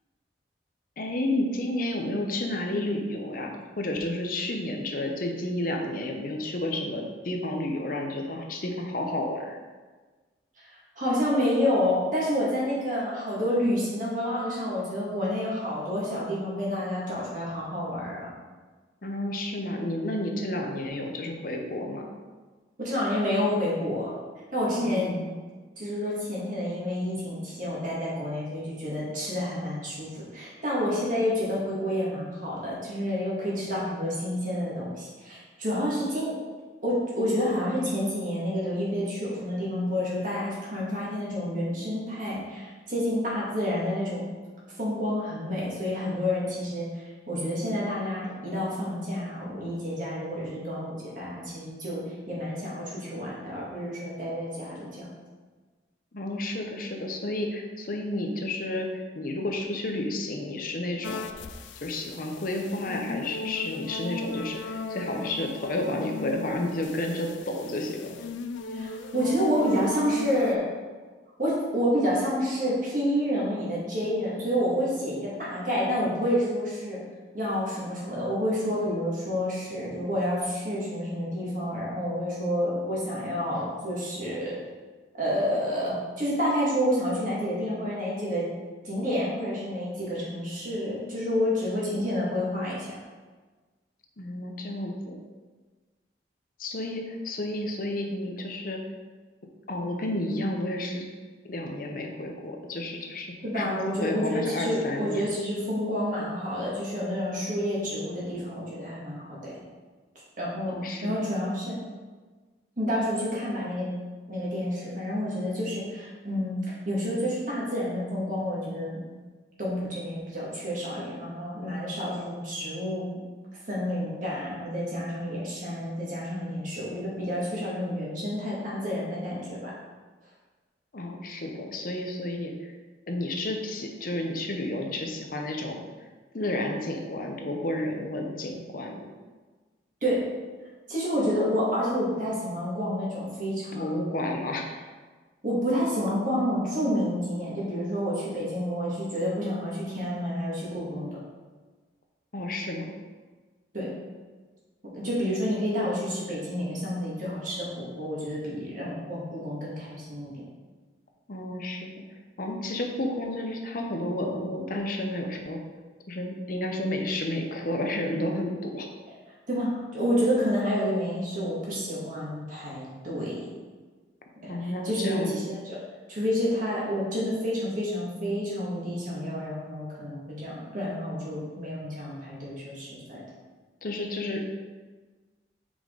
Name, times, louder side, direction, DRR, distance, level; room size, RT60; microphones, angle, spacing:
voice 1, 1.0-9.6 19.0-22.1 24.8-25.4 56.1-58.9 59.1-61.3 61.8-68.2 94.2-95.2 96.6-98.8 99.7-101.1 101.4-105.3 110.7-111.2 130.9-132.7 133.1-135.8 136.3-139.1 143.7-144.8 152.3-152.9 161.3-161.9 162.4-165.6 166.1-168.9 174.5-175.4 183.8-184.4, left 1 dB, 50° left, 2 dB, 0.7 m, -31 dB
voice 2, 11.0-18.3 22.8-24.1 24.5-25.1 25.8-36.3 36.8-44.2 44.8-55.1 68.7-70.6 71.4-77.0 77.3-84.6 85.2-88.5 88.8-92.9 103.4-109.6 110.4-111.8 112.8-113.9 114.3-116.6 116.8-119.0 119.6-123.0 123.7-129.7 140.0-140.2 140.9-144.4 145.4-151.2 153.7-153.9 154.9-160.4 169.5-173.5 174.4-175.8 176.1-183.2, equal, 45° right, -6 dB, 1.9 m, -29 dB
sound 1, 61.0-70.6, left 4 dB, 90° left, 0.4 m, -38 dB
5.2 x 5.0 x 3.8 m, 1.3 s
head